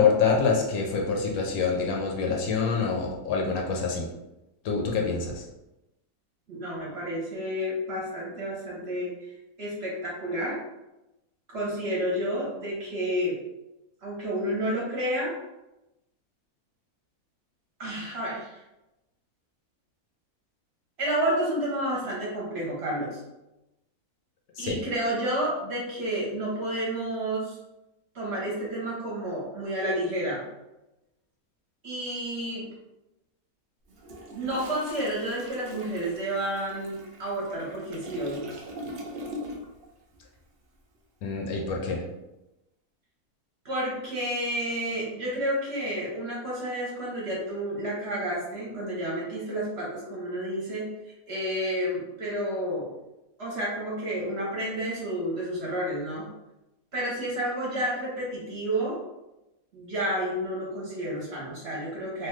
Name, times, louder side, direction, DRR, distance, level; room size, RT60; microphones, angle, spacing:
voice 1, 0.0-4.1 4.6-5.4 24.6-24.8 41.2-42.0, left 5 dB, 75° left, 0 dB, 1.1 m, -26 dB
voice 2, 6.5-9.1 9.6-10.6 11.5-13.4 14.0-15.3 17.8-18.6 21.0-23.2 24.6-27.6 28.1-30.4 31.8-32.7 34.3-38.5 43.6-50.9 51.3-52.9 53.4-56.3 56.9-59.0 59.7-62.3, right 1 dB, 50° right, -5 dB, 1.0 m, -30 dB
Toilet flush, 33.9-39.9 40.1-40.4, equal, 85° right, 0.5 m, -42 dB
3.1 x 2.3 x 3.1 m, 0.95 s
omnidirectional pair, 1.6 m